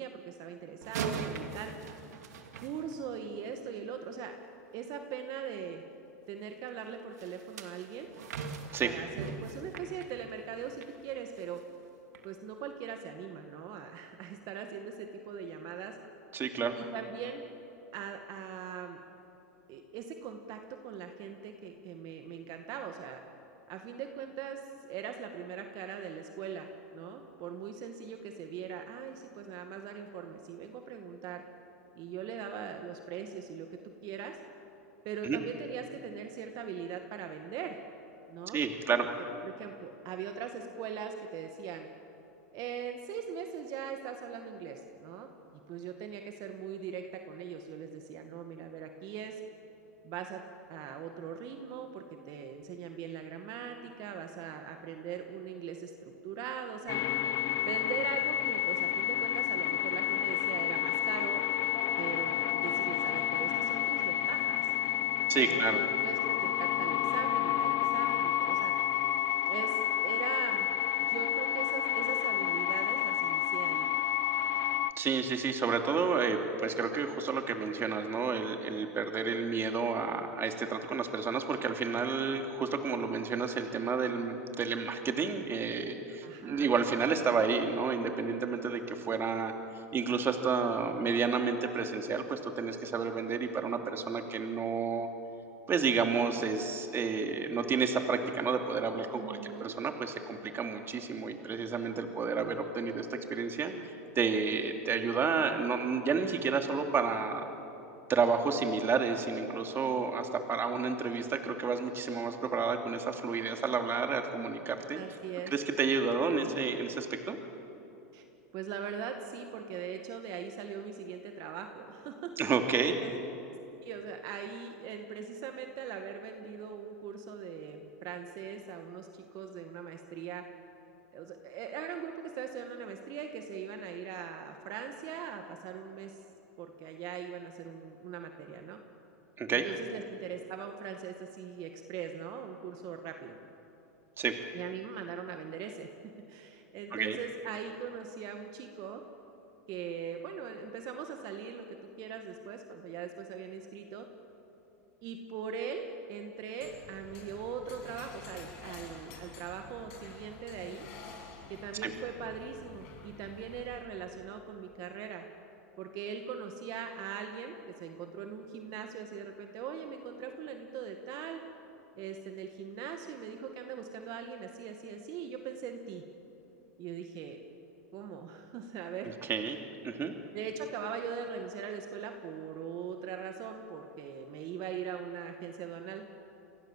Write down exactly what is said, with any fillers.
porque estaba interesado en tal curso y esto y el otro. O sea, esa pena de tener que hablarle por teléfono a alguien. Sí. Para hacer, pues, una especie de telemercadeo si tú quieres, pero pues no cualquiera se anima, ¿no? A, a estar haciendo ese tipo de llamadas. Sí, claro. Y también a, a ese contacto con la gente que, que me, me encantaba. O sea, a fin de cuentas eras la primera cara de la escuela, ¿no? Por muy sencillo que se viera, ay, sí, pues nada más dar informes. Si vengo a preguntar y yo le daba los precios y lo que tú quieras, pero ¿Mm? también tenías que tener cierta habilidad para vender, ¿no? Sí, claro. Por ejemplo, había otras escuelas que te decían, en seis meses ya estás hablando inglés, ¿no? Y pues yo tenía que ser muy directa con ellos. Yo les decía, no, mira, a ver, aquí es, vas a, a otro ritmo porque te enseñan bien la gramática, vas a aprender un inglés estructurado, o sea, vender algo que pues a fin de cuentas a lo mejor la gente decía era más caro, pero decirles, a ver, pero estas son tus ventajas. Sí, claro. No puedes presentar tal examen y tal examen, o sea, es, era, yo creo que esas, esas habilidades las inicié ahí. Sí, sí, sí, sobre todo, eh, pues creo que justo lo que mencionas, ¿no? El, el perder el miedo a, a este trato con las personas, porque al final, justo como lo mencionas, el tema del telemarketing, eh, digo, al Ajá, final estaba ahí, ¿no? Independientemente de que fuera incluso hasta medianamente presencial, pues tú tenías que saber vender y para una persona que no, pues digamos, es, eh, no tiene esta práctica, ¿no? De poder hablar con cualquier persona, pues se complica muchísimo y precisamente el poder haber obtenido esta experiencia te, te ayuda, no, ya ni siquiera solo para trabajos similares, sino incluso hasta para una entrevista, creo que vas muchísimo más preparada con esa fluidez al hablar, al comunicarte. así ¿Tú crees es. que te ha ayudado en ese, en ese aspecto? Pues la verdad sí, porque de hecho de ahí salió mi siguiente trabajo. Ok, Sí, o sea, ahí en- precisamente al haber vendido un curso de francés a unos chicos de una maestría, o sea, e- era un grupo que estaba estudiando una maestría y que se iban a ir a Francia a pasar un mes porque allá iban a hacer un- una materia, ¿no? ok, Entonces les interesaba un francés así express, ¿no? Un curso rápido. sí, Y a mí me mandaron a vender ese. ok, Entonces ahí conocí a un chico que, bueno, empezamos a salir lo que tú quieras después, cuando ya después se habían inscrito, y por él entré a mi otro trabajo, o sea, al, al- al trabajo siguiente de ahí, que sí, también fue padrísimo y también era relacionado con mi carrera, porque él conocía a alguien que se encontró en un gimnasio así de repente, oye, me encontré a fulanito de tal, este, en el gimnasio y me dijo que anda buscando a alguien así, así, así, y yo pensé en ti. Y yo dije, ¿cómo? O sea, a ver. ok, ujú, De hecho, acababa yo de renunciar a la escuela por otra razón, porque me iba a ir a una agencia aduanal.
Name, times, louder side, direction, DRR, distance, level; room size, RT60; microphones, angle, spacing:
voice 1, 0.0-1.7 2.6-4.4 4.7-5.8 6.3-8.1 8.8-11.6 12.2-16.0 16.7-17.4 17.9-19.0 19.7-23.2 23.7-31.4 32.0-33.7 34.0-34.4 35.0-37.8 38.3-38.6 39.4-41.9 42.5-45.3 45.7-49.4 50.0-50.4 50.7-57.0 57.7-61.4 62.0-64.7 65.4-68.7 69.5-69.8 70.0-70.7 71.0-73.9 86.2-86.7 99.2-99.7 102.4-102.6 114.9-115.5 116.4-116.6 118.1-118.2 118.5-122.6 123.0-123.1 123.8-130.4 131.1-136.2 136.6-138.8 139.5-143.4 144.5-145.9 146.3-149.0 149.7-151.7 152.0-154.1 155.0-160.9 161.5-165.2 165.8-171.4 172.0-176.0 176.8-177.4 177.9-179.1 180.3-186.0, right 7 dB, 50° right, 5 dB, 2.1 m, -41 dB
sound 1, 0.8-3.4 7.2-11.0 11.4-11.6 12.1-12.3, right 6 dB, 80° right, 2.6 m, -40 dB
voice 2, 16.3-16.7 35.2-35.4 38.5-39.1 65.3-65.8 75.0-89.5 89.9-95.1 95.7-103.7 104.1-107.5 108.1-115.0 115.5-117.4 122.4-123.0 139.4-139.6 144.2-144.3 146.9-147.2 161.8-161.9 179.3-179.6 179.8-180.1, right 5 dB, 25° right, 5 dB, 2.8 m, -31 dB
sound 2, 56.9-74.9, left 12 dB, 45° left, 1.1 m, -30 dB
sound 3, 156.6-163.8, left 4 dB, 60° left, 7.6 m, -49 dB
29.0 x 23.5 x 7.5 m, 3.0 s
hypercardioid pair, 105°, 9 cm